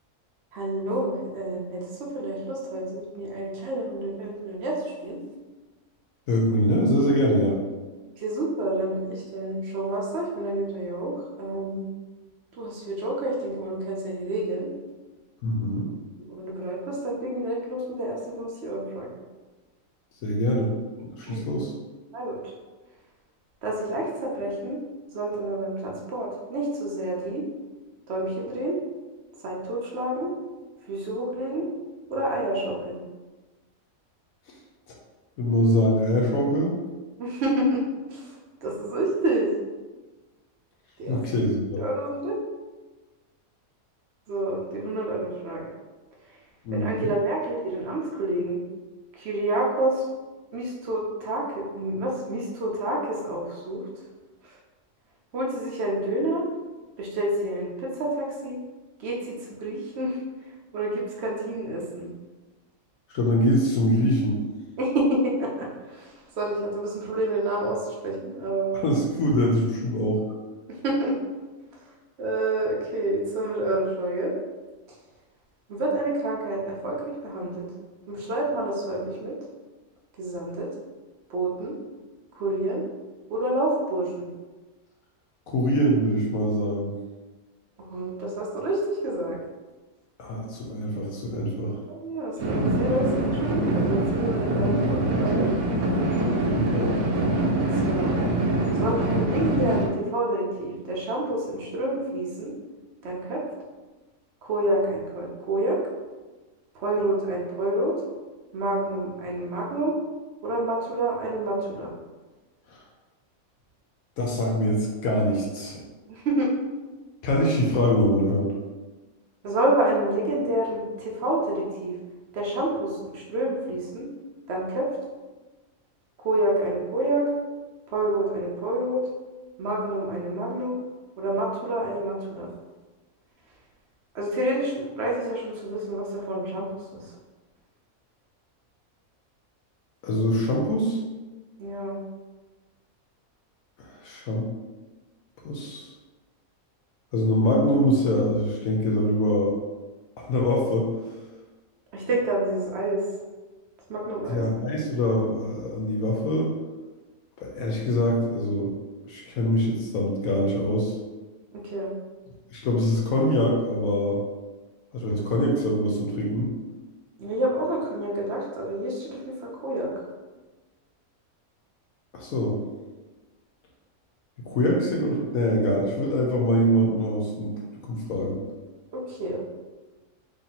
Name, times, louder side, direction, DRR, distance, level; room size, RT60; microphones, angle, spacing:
voice 1, 0.5-5.2 8.2-11.9 12.6-14.7 16.3-19.1 21.3-21.4 22.1-22.4 23.6-24.8 25.1-27.4 28.1-28.8 29.4-30.3 30.9-31.7 32.1-33.0 37.2-37.8 38.1-38.3 38.6-39.5 41.0-41.2 41.8-42.4 44.3-45.7 46.7-48.6 49.2-50.0 50.5-53.8 55.3-56.4 57.0-58.6 59.0-60.2 60.7-62.1 64.8-68.8 70.7-71.1 72.2-74.3 75.7-77.7 78.1-79.3 80.2-80.7 81.3-81.7 82.3-82.8 83.3-84.3 87.9-89.4 91.9-95.5 97.4-98.2 98.8-102.5 103.0-103.4 104.4-105.8 106.7-108.0 108.5-110.0 110.4-111.9 116.1-116.5 119.4-121.9 122.3-124.1 124.5-124.9 126.2-127.3 127.9-129.0 129.6-130.8 131.2-132.5 134.1-137.0 141.6-142.0 151.9-153.0 153.9-154.4 161.5-161.9 167.2-169.3 169.6-170.0 178.9-179.4, right 1 dB, 55° right, -2 dB, 1.0 m, -28 dB
voice 2, 6.3-7.6 15.4-15.9 20.2-20.7 21.2-21.7 35.4-36.7 41.1-41.8 46.6-47.1 63.1-64.4 68.8-70.2 85.5-87.0 90.2-91.8 94.5-94.8 96.5-96.9 112.7-112.8 114.2-115.8 117.2-118.5 140.0-141.0 143.8-144.5 145.4-145.9 147.1-149.6 150.3-150.9 154.2-156.5 157.4-158.7 159.1-161.0 162.5-164.2 164.9-166.5 172.1-172.6 174.4-178.4, equal, 75° left, -1 dB, 1.1 m, -24 dB
sound 1, 92.4-99.9, right 1 dB, 80° right, 1.0 m, -24 dB
3.0 x 2.8 x 4.0 m, 1.2 s
omnidirectional pair, 1.5 m